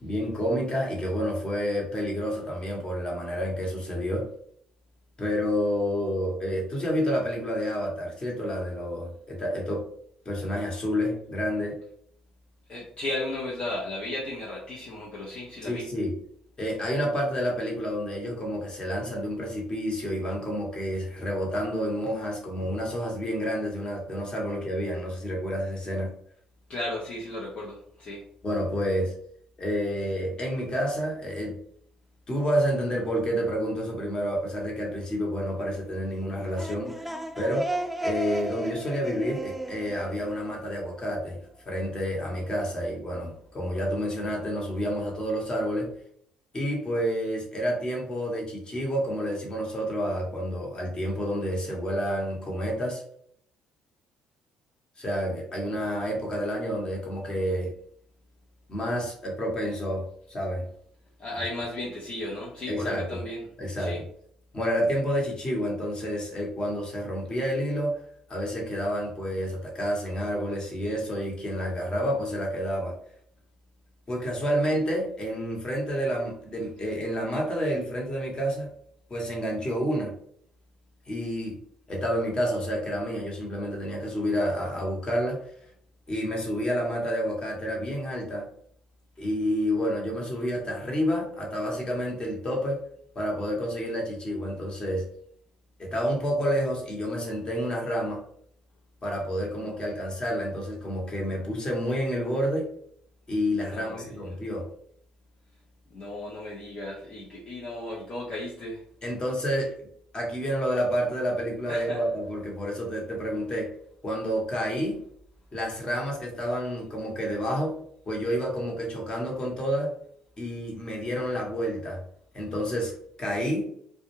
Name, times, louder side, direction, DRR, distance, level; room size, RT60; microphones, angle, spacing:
voice 1, 0.0-4.3 5.2-9.8 10.2-11.8 15.6-16.1 16.6-26.1 28.4-29.1 29.6-31.6 32.3-37.1 37.4-37.7 38.0-41.4 41.7-45.9 46.5-53.0 55.0-57.7 58.7-60.7 62.7-63.2 63.6-63.9 64.5-68.0 68.3-73.0 74.1-78.8 79.1-80.1 81.1-81.6 81.9-85.5 86.1-88.5 89.2-92.9 93.1-95.0 95.8-98.2 99.0-102.7 103.3-104.7 109.0-109.7 110.1-113.7 114.0-115.0 115.5-117.8 118.1-119.9 120.4-122.0 122.3-122.9 123.2-123.6, equal, 35° left, -1 dB, 1.1 m, -29 dB
voice 2, 12.7-15.9 26.7-28.2 61.2-63.5 63.8-64.0 99.5-100.0 103.6-104.2 105.9-108.8 111.7-112.0, left 2 dB, 50° left, -4 dB, 0.7 m, -35 dB
sound 1, 36.4-41.1, right 1 dB, 5° right, 0.3 m, -34 dB
2.2 x 2.2 x 3.1 m, 0.65 s
hypercardioid pair, 60°, 3 cm